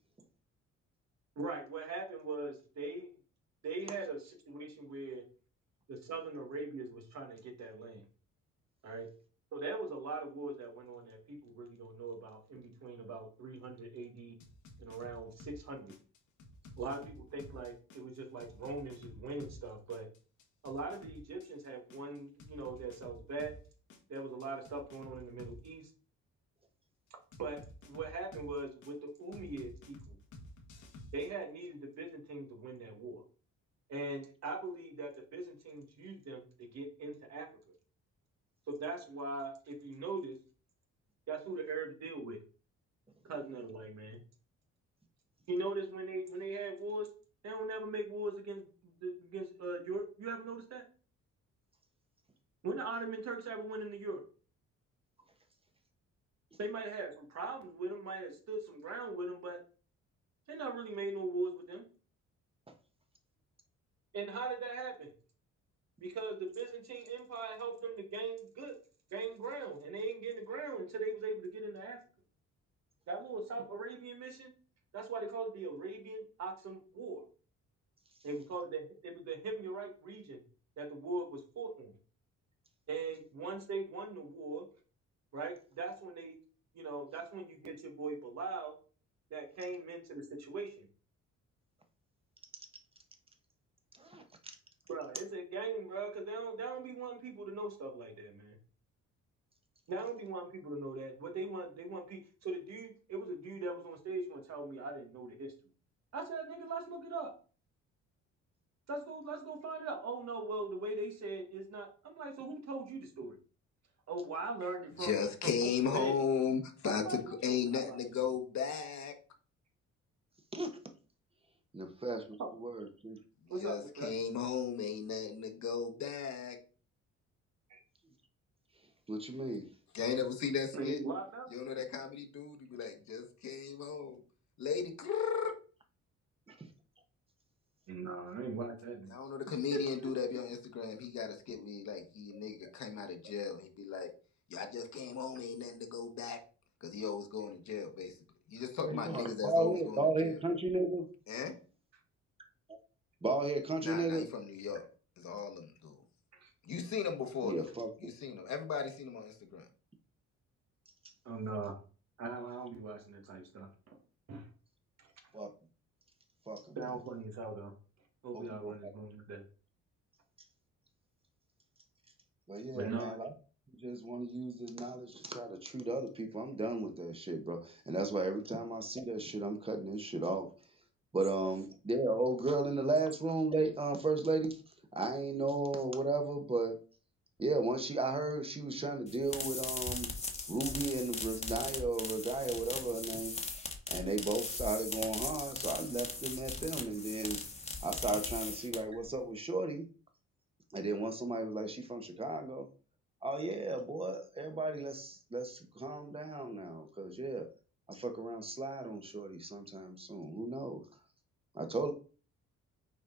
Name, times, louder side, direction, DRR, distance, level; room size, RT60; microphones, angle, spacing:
voice 1, 1.3-3.1 3.6-5.2 5.9-8.0 8.8-9.1 9.5-14.4 14.8-15.9 16.8-20.1 20.6-23.6 24.1-25.9 27.4-30.2 31.1-33.2 33.9-37.5 38.7-40.4 41.3-42.4 43.2-44.2 45.5-47.1 47.4-50.8 52.6-54.2 56.6-59.6 60.5-61.8 64.1-65.1 66.0-68.8 69.1-72.0 73.1-74.5 74.9-77.2 78.2-80.4 80.8-81.9 82.9-84.7 85.3-86.4 86.7-88.8 89.3-90.9 94.9-98.6 99.9-105.5 106.1-107.3 108.9-113.4 114.1-115.2 115.4-116.2 116.8-117.4 117.7-118.0 122.4-122.5 123.5-124.1 127.7-127.8 130.7-131.5 136.5-136.6 137.9-139.2 139.7-140.1 156.3-156.5 161.2-161.8 162.2-164.0 164.3-164.5 165.0-165.1 166.7-167.7 168.2-169.4 172.7-173.3, right 3 dB, 60° right, 4 dB, 1.7 m, -41 dB
sound 1, 14.4-15.6 15.9-19.6 19.9-23.6 23.9-25.7 27.3-28.9 29.3-31.3, left 1 dB, 85° left, 1.8 m, -52 dB
voice 2, 115.0-119.1 123.6-126.6 129.9-131.0 131.5-134.2 134.6-135.5 139.1-144.1 144.5-146.4 146.8-148.2 148.5-150.4 151.3-151.5 153.8-154.8 155.2-156.0 156.7-157.7 158.0-159.7, left 7 dB, 65° left, 5 dB, 1.4 m, -37 dB
voice 3, 121.7-122.2 122.6-123.2 129.1-129.7 136.5-136.6 148.8-151.1 153.2-154.3 157.4-158.1 165.3-165.5 166.5-166.8 168.3-168.9 172.5-173.3 173.8-180.5 181.1-184.6 184.9-186.8 187.4-190.1 190.5-193.3 193.9-197.4 197.8-199.9 200.7-202.7 203.2-207.5 207.9-210.8 211.5-211.9, right 2 dB, 20° right, 6 dB, 1.2 m, -35 dB
sound 2, 189.1-199.0, left 3 dB, 20° left, 1.3 m, -39 dB
6.3 x 4.4 x 3.9 m, 0.38 s
cardioid pair, 90°, 30 cm